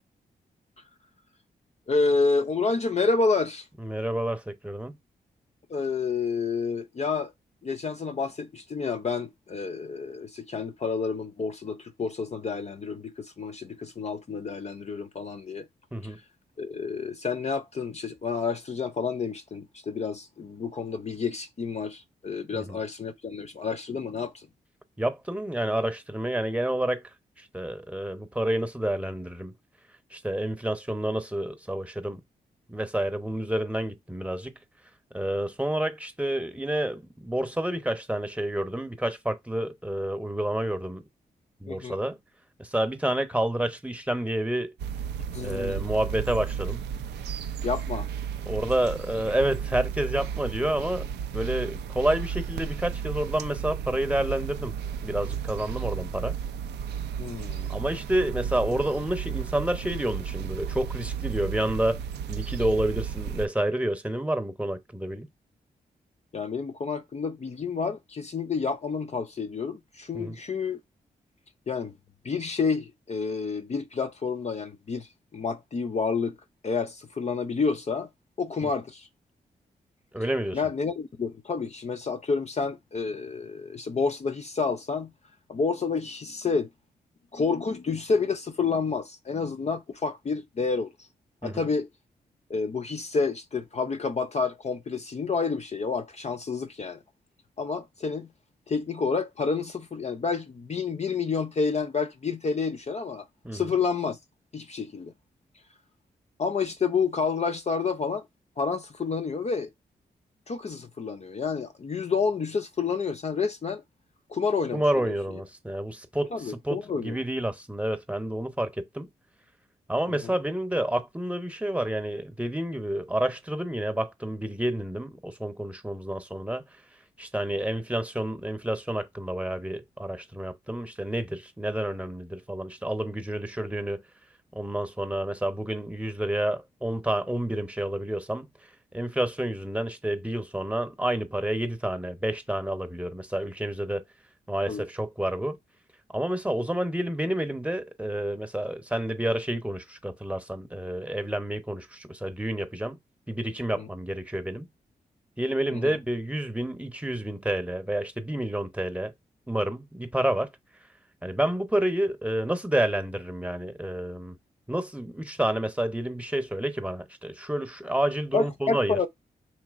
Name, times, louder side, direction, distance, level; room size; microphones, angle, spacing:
voice 1, 1.9-3.7 5.7-7.3 7.6-15.7 16.0-16.1 16.6-24.5 41.7-42.0 45.3-45.9 47.6-48.1 57.2-57.7 66.3-70.8 71.7-72.0 72.2-76.4 76.6-78.1 78.4-79.1 80.5-85.1 85.5-86.7 87.3-91.1 91.4-91.9 92.5-97.0 97.6-98.3 98.7-103.3 103.5-104.2 104.5-105.1 106.4-108.3 108.6-109.7 110.5-113.8 114.3-115.2 116.3-117.2 120.1-120.3 144.7-144.9 153.8-153.9 155.7-156.0 168.3-169.1, left 4 dB, 40° left, 0.5 m, -29 dB
voice 2, 3.8-4.9 15.9-16.2 22.5-22.8 25.0-27.1 27.4-29.5 30.1-32.2 32.7-34.6 35.1-41.1 41.6-42.2 42.6-44.7 45.4-46.8 48.5-51.0 51.3-54.8 55.0-56.4 57.7-62.0 62.3-65.3 70.1-70.4 78.6-78.7 80.1-80.6 91.4-91.7 103.4-103.7 114.7-119.1 119.9-126.7 127.2-134.0 134.5-138.5 138.9-144.0 144.5-145.6 146.1-153.0 153.3-154.7 155.4-159.1 159.5-160.5 161.2-164.4 164.7-169.0, right 1 dB, 5° right, 0.9 m, -29 dB
sound 1, 44.8-63.5, right 8 dB, 80° right, 0.4 m, -33 dB
4.3 x 3.0 x 2.5 m
supercardioid pair, 45°, 17 cm